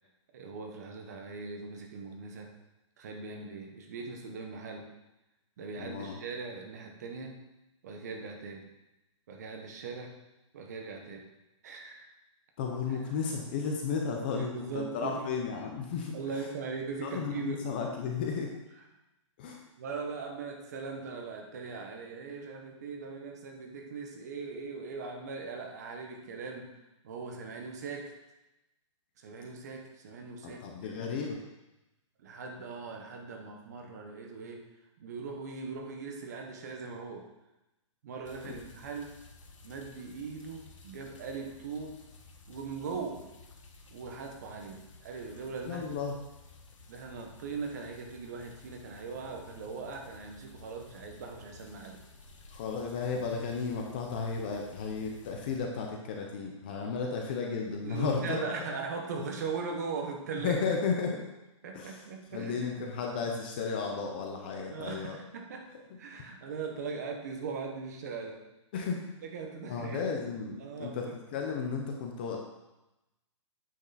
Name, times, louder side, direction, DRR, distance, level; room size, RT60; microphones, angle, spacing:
voice 1, 0.3-2.5 3.0-4.9 5.6-7.4 7.8-8.7 9.3-10.2 10.5-11.3 11.6-12.1 14.3-15.3 16.1-17.6 19.8-26.7 27.0-28.1 29.2-31.1 32.2-34.6 35.0-37.3 38.0-39.1 39.6-42.0 42.5-43.3 43.9-45.8 46.9-52.0 57.8-60.6 61.6-62.8 64.7-68.4 69.2-70.1 70.6-71.1, right 4 dB, 30° right, 2 dB, 1.1 m, -40 dB
voice 2, 5.8-6.2 12.6-16.5 17.0-18.5 19.4-19.6 30.4-31.4 38.4-38.6 45.7-46.2 52.5-58.5 60.4-61.2 61.7-65.2 68.7-69.0 69.6-72.4, left 5 dB, 20° left, 1 dB, 0.6 m, -34 dB
sound 1, 38.3-55.6, left 3 dB, 75° left, 1.6 m, -54 dB
8.8 x 6.6 x 4.1 m, 0.96 s
hypercardioid pair, 180°, 16 cm